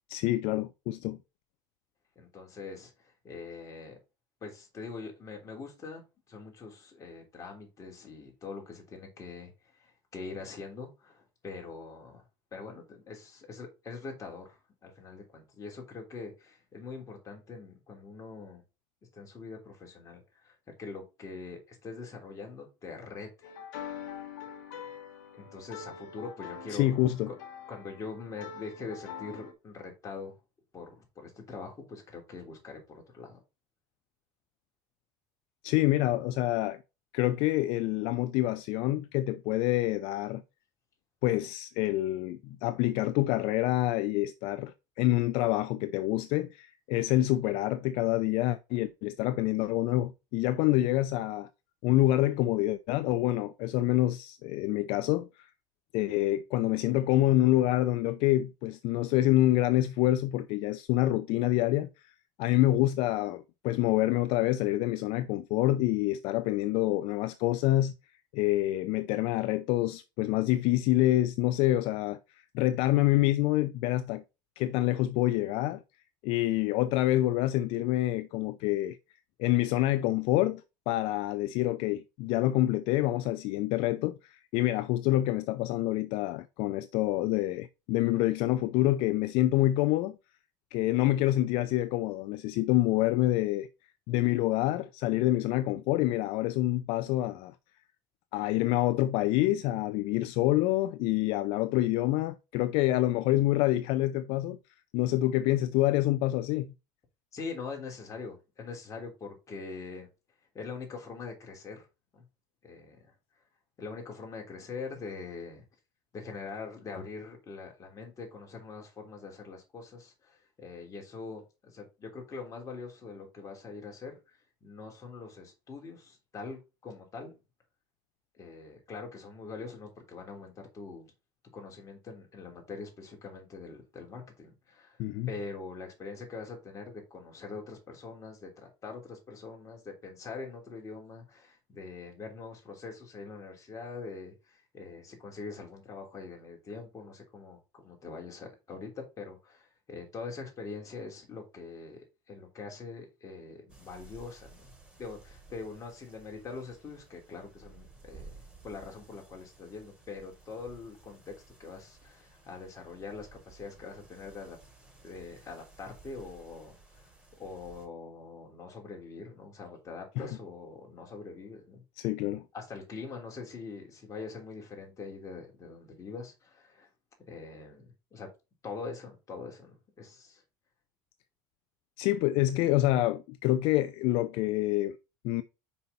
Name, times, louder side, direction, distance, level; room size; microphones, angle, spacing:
voice 1, 0.1-1.2 26.7-27.3 35.6-36.8 37.1-40.4 41.2-51.5 51.8-55.5 55.9-62.1 62.4-67.9 68.3-74.2 74.6-75.8 76.2-79.0 79.4-90.2 90.7-93.7 94.1-97.5 98.3-104.6 104.9-106.7 135.0-135.3 170.2-170.3 172.0-172.4 182.0-185.0 185.2-185.4, left 15 dB, 65° left, 0.5 m, -27 dB
voice 2, 2.1-4.0 4.4-12.2 12.5-18.6 19.1-23.6 25.3-26.9 27.3-27.4 27.7-30.3 30.7-33.4 107.3-110.1 110.5-111.9 112.1-112.2 112.6-113.1 113.8-115.6 116.1-127.4 128.3-131.1 131.5-135.0 135.3-154.7 155.0-158.3 158.6-164.6 165.0-167.0 167.4-171.8 172.5-176.9 177.3-178.3 178.6-180.4, left 4 dB, 35° left, 3.3 m, -43 dB
sound 1, 23.4-29.5, left 8 dB, 85° left, 1.2 m, -44 dB
Wind blowing cereal crop, 153.7-167.9, right 4 dB, 10° right, 4.8 m, -55 dB
5.5 x 5.5 x 4.2 m
supercardioid pair, 95°, 10 cm